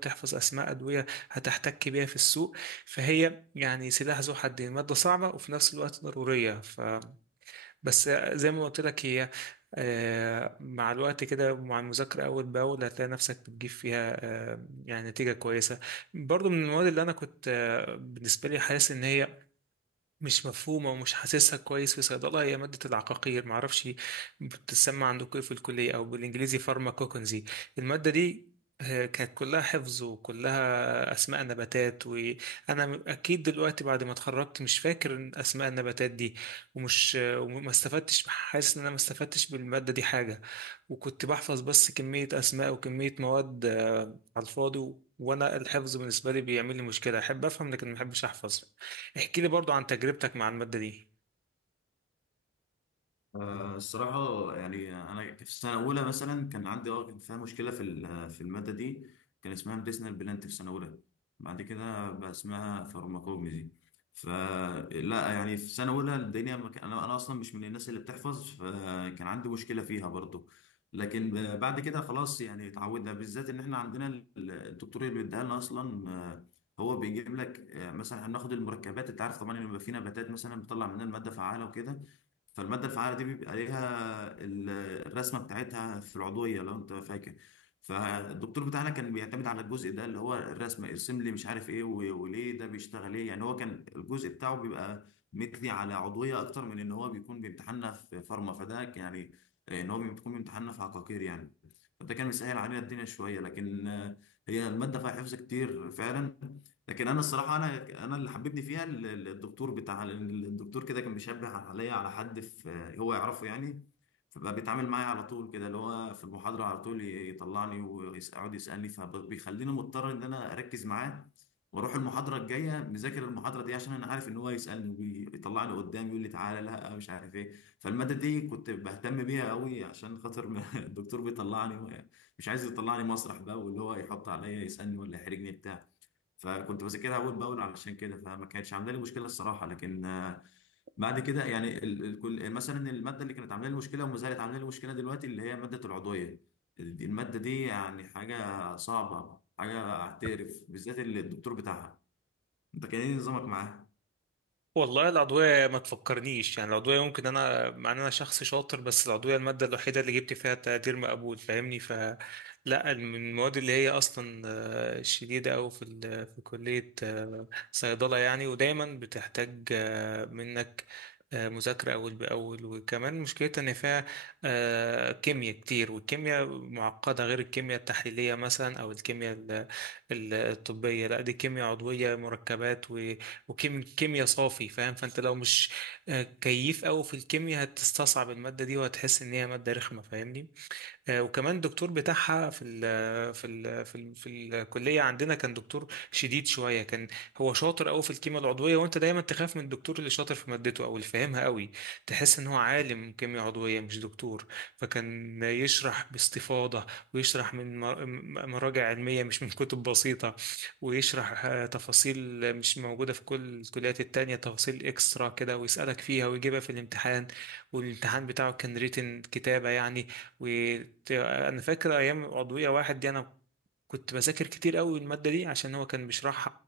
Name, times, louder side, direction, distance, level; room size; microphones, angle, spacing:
voice 1, 0.0-7.2 7.5-17.1 17.4-19.3 20.2-28.4 28.8-51.0 154.8-223.2 223.9-226.5, right 6 dB, 55° right, 0.5 m, -31 dB
voice 2, 53.3-59.2 59.4-61.0 61.4-63.7 64.2-70.6 70.9-76.5 76.8-82.1 82.6-87.5 87.9-99.3 99.7-101.5 102.0-104.2 104.5-113.9 114.4-121.3 121.7-132.1 132.4-135.8 136.4-140.4 141.0-146.4 146.8-152.0 152.7-153.9, left 6 dB, 85° left, 0.4 m, -36 dB
14.5 x 7.3 x 4.0 m
head